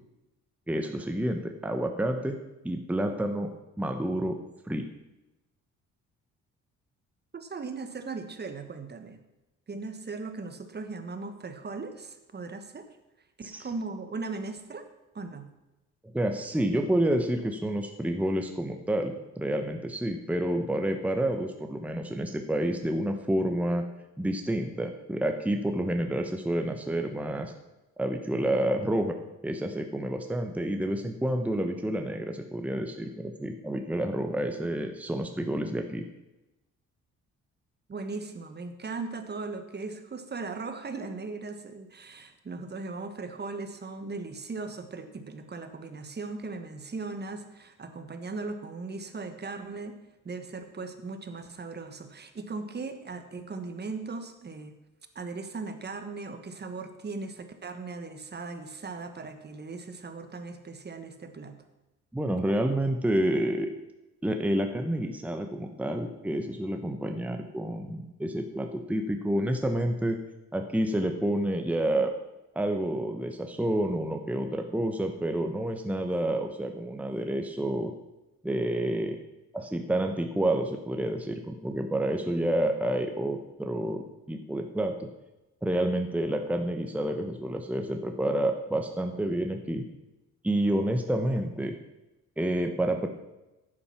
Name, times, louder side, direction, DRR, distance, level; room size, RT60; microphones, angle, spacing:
voice 1, 0.7-2.4 2.6-3.5 3.8-4.4 4.7-4.9 13.4-13.7 16.0-23.8 24.2-27.5 28.0-29.1 29.4-36.0 62.1-63.7 64.2-70.2 70.5-72.1 72.5-77.9 78.4-79.2 79.5-85.1 85.6-89.8 90.4-91.8 92.4-93.1, right 1 dB, 5° right, 4 dB, 1.0 m, -29 dB
voice 2, 7.3-9.2 9.7-12.9 13.4-14.9 15.1-15.5 37.9-50.0 50.2-54.7 55.1-61.6, right 3 dB, 35° right, 7 dB, 1.4 m, -38 dB
10.5 x 8.9 x 5.8 m, 0.99 s
cardioid pair, 90°, 30 cm